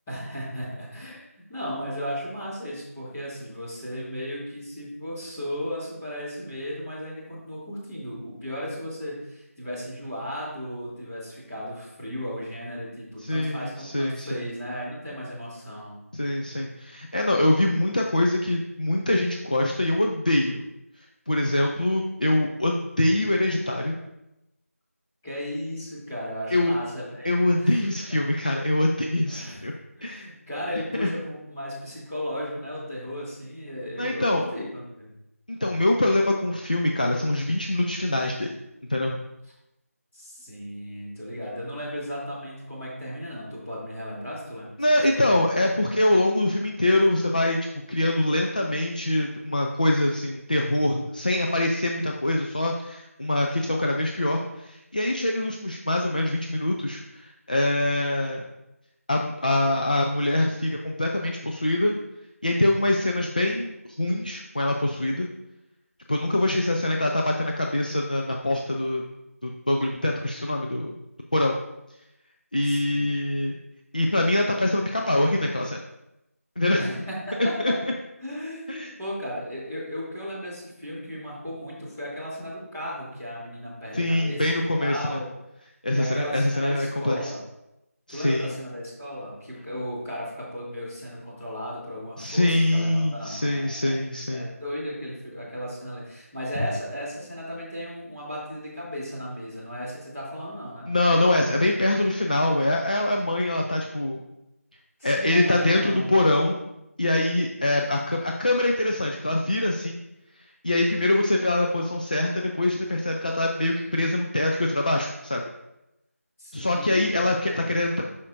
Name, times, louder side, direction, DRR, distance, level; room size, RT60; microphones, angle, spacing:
voice 1, 0.1-16.0 25.2-27.3 27.5-27.7 29.3-29.7 29.9-35.1 40.1-44.7 45.1-45.3 72.7-73.0 76.8-77.2 77.4-77.8 78.2-85.3 85.9-87.4 88.1-93.9 94.3-100.9 105.0-106.1 116.4-117.6, equal, 10° left, -11 dB, 1.1 m, -35 dB
voice 2, 13.2-14.4 16.1-20.6 21.3-24.0 26.5-26.7 27.2-29.7 30.0-30.3 31.0-31.1 34.0-34.5 35.5-38.6 38.9-39.2 44.8-47.6 47.9-58.4 59.1-62.0 62.4-65.3 66.1-69.1 69.4-71.0 71.3-71.6 72.5-73.6 73.9-75.8 76.6-76.9 77.4-77.7 78.7-78.9 83.9-85.2 85.8-87.3 88.1-88.5 92.2-94.5 96.6-96.7 100.9-104.2 105.0-106.6 107.0-110.0 110.6-115.4 116.5-118.0, left 1 dB, 30° left, 1 dB, 0.4 m, -24 dB
7.7 x 5.8 x 2.5 m, 0.90 s
figure-of-eight pair, 170°, 8 cm